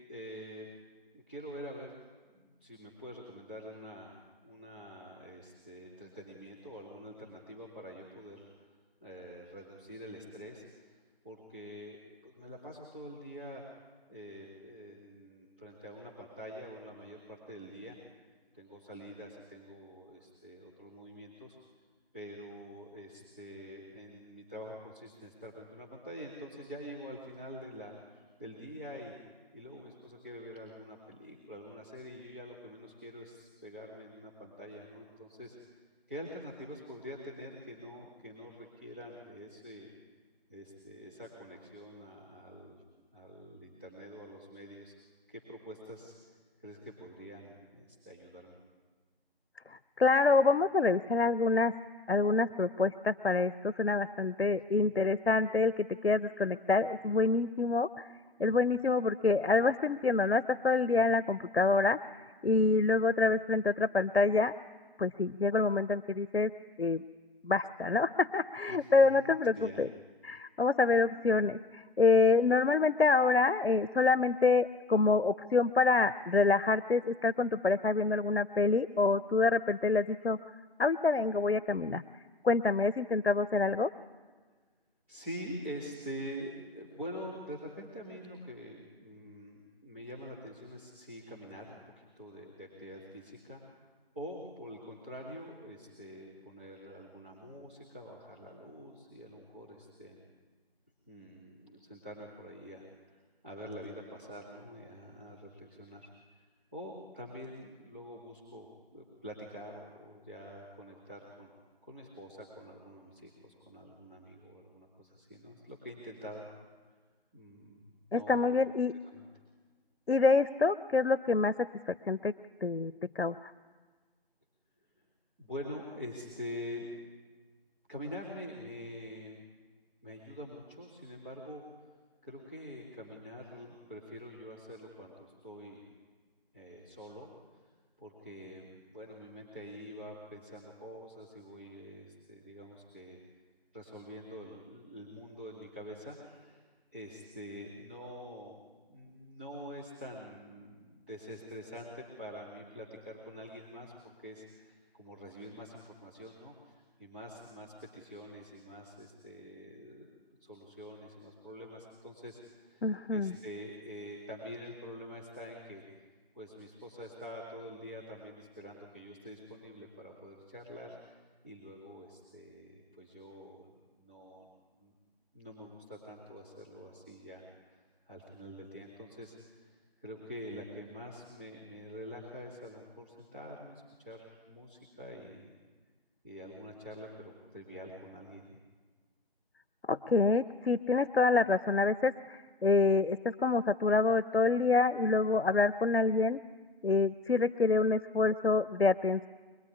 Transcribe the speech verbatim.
Eh, quiero ver a ver si me puedes recomendar una, una este, entretenimiento o alguna alternativa para yo poder eh, reducir el estrés, porque me la paso todo el día eh, frente a una pantalla o la mayor parte del día. Tengo salidas y tengo este, otros movimientos, pero este, en mi trabajo consiste en estar frente a una pantalla, entonces ya llego al final de la, del día y, y luego mi esposa quiere ver alguna película, alguna serie, y yo ya lo que menos quiero es pegarme en una pantalla, ¿no? Entonces, ¿qué alternativas podría tener que no, que no requieran de ese, este, esa conexión a, al, al internet o a los medios? ¿Qué propuestas crees que podrían este, ayudarme? Claro, vamos a revisar algunas, algunas propuestas para esto. Suena bastante interesante el que te quieras desconectar, es buenísimo, es buenísimo porque además te entiendo, ¿no? Estás todo el día en la computadora y luego otra vez frente a otra pantalla, pues sí, llega el momento en que dices, eh, basta, ¿no? Pero no te preocupes, vamos a ver opciones. Eh, normalmente ahora eh, solamente como opción para relajarte es estar con tu pareja viendo alguna peli, o tú de repente le has dicho, ahorita vengo, voy a caminar. Cuéntame, ¿has intentado hacer algo? Sí, este, bueno, de repente a mí lo que mm, me llama la atención es sí caminar, un poquito de, de actividad física, o por el contrario, este, poner alguna música, bajar la luz y a lo mejor este, Mm, sentarme por ahí a, a ver la vida pasar, ¿no? a, a reflexionar. O también luego busco platicar o ya conectar con, con mi esposa, con algunos de mis hijos, con algún amigo o alguna cosa así, ¿no? Es lo que he intentado. Mm, Está no, muy bien. ¿Y, ¿Y de esto qué es lo que más satisfacción te, te, te causa? Bueno, este, caminar me... me Me ayuda mucho, sin embargo, creo que caminar prefiero yo hacerlo cuando estoy eh, solo, porque, bueno, mi mente ahí va pensando cosas y voy, este, digamos que, resolviendo el, el mundo en mi cabeza. Este, no, no es tan desestresante para mí platicar con alguien más, porque es como recibir más información, ¿no? Y más, más peticiones y más este, soluciones y más problemas. Entonces, uh-huh. este, eh, también el problema está en que pues mi esposa está todo el día también esperando que yo esté disponible para poder charlar, y luego este, pues yo no, no me gusta tanto hacerlo así ya al final del día. Entonces, creo que la que más me, me relaja es a lo mejor sentarme, escuchar música y y alguna charla, pero trivial con alguien. Ok, sí, tienes toda la razón. A veces eh, estás como saturado de todo el día y luego hablar con alguien eh, sí requiere un esfuerzo de atención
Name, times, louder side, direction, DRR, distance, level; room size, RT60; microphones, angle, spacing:
voice 1, 0.1-0.7 1.1-1.9 2.3-8.7 9.0-11.0 11.2-13.6 14.1-18.0 18.5-21.6 22.1-29.1 29.5-35.8 36.1-39.9 40.5-44.9 45.3-48.6 54.7-54.9 58.5-58.6 62.6-62.7 63.2-63.3 68.7-69.9 85.1-93.6 94.1-100.2 101.1-103.2 103.4-106.1 106.4-111.5 111.8-116.5 116.9-117.0 117.3-117.8 118.1-118.6 119.0-119.3 125.4-126.9 127.9-129.4 130.0-131.9 132.2-135.8 136.5-137.7 138.0-143.2 143.7-146.6 146.9-148.6 148.9-160.1 160.4-162.8 163.1-165.8 166.3-174.5 174.8-174.9 175.3-185.5 186.2-188.6 195.9-196.0, equal, 10° right, -9 dB, 2.2 m, -46 dB
voice 2, 49.7-51.7 52.1-58.1 58.4-62.0 62.4-64.5 65.0-66.5 66.8-67.0 67.4-69.9 70.2-80.4 80.8-82.0 82.4-83.9 118.1-118.9 120.1-122.3 122.6-123.5 162.8-163.3 189.9-196.4 196.8-199.3, left 3 dB, 85° left, 14 dB, 0.8 m, -27 dB
26.0 x 21.0 x 10.0 m, 1.4 s
figure-of-eight pair, 175°, 30 cm